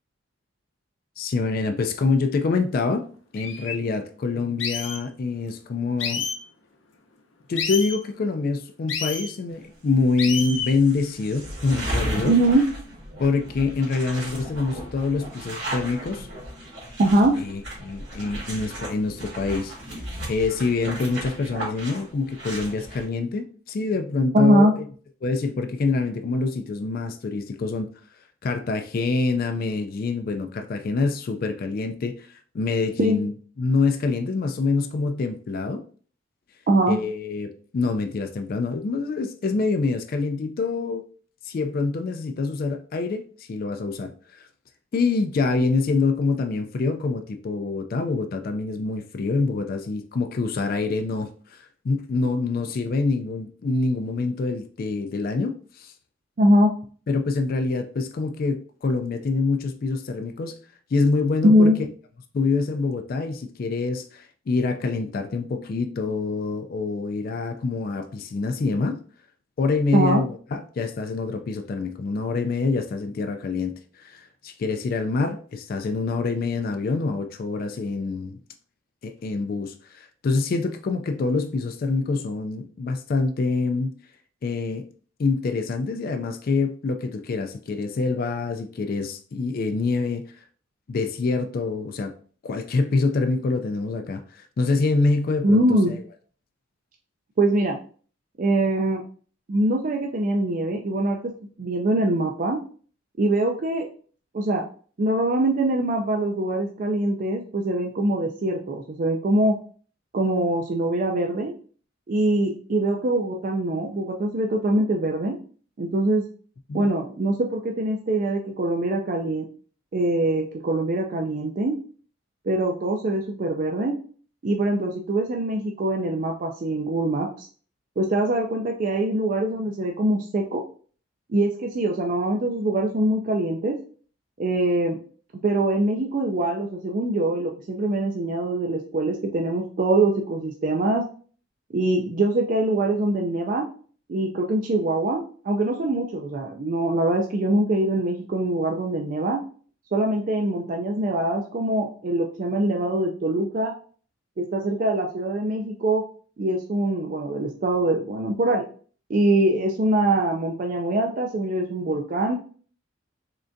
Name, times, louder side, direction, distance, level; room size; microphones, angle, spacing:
voice 1, 1.2-3.1 3.3-6.3 7.5-12.4 13.2-16.3 17.4-19.7 20.3-24.8 25.2-27.9 28.4-32.3 32.5-35.8 36.9-41.0 41.4-44.4 44.9-55.9 57.1-60.6 60.9-61.9 62.3-69.0 69.6-78.4 79.0-83.9 84.4-84.9 85.2-90.2 90.9-92.1 92.4-96.0 116.7-116.9, left 3 dB, 50° left, 0.3 m, -26 dB
sound 1, 2.9-3.0 3.4-3.7 4.6-5.0 6.0-6.4 7.5-8.0 8.9-9.3 10.2-10.7, left 6 dB, 80° left, 0.7 m, -29 dB
sound 2, 9.9-10.0 10.4-23.0, right 1 dB, 65° right, 1.8 m, -35 dB
voice 2, 12.3-12.6 17.0-17.3 24.3-24.7 33.0-33.2 36.7-37.0 56.4-56.7 61.4-61.8 69.9-70.2 95.4-95.9 97.4-97.8 98.4-99.0 99.5-101.3 101.6-102.6 103.2-103.9 104.3-104.7 105.0-109.6 110.1-111.5 112.1-115.4 115.8-116.2 116.7-119.5 119.9-121.8 122.5-124.0 124.4-127.5 128.0-130.6 131.3-133.8 134.4-135.0 135.4-141.0 141.7-143.7 144.1-149.4 149.9-153.7 154.4-156.0 156.4-158.6 159.1-162.3, right 1 dB, 45° right, 0.4 m, -23 dB
3.7 x 3.3 x 2.5 m
head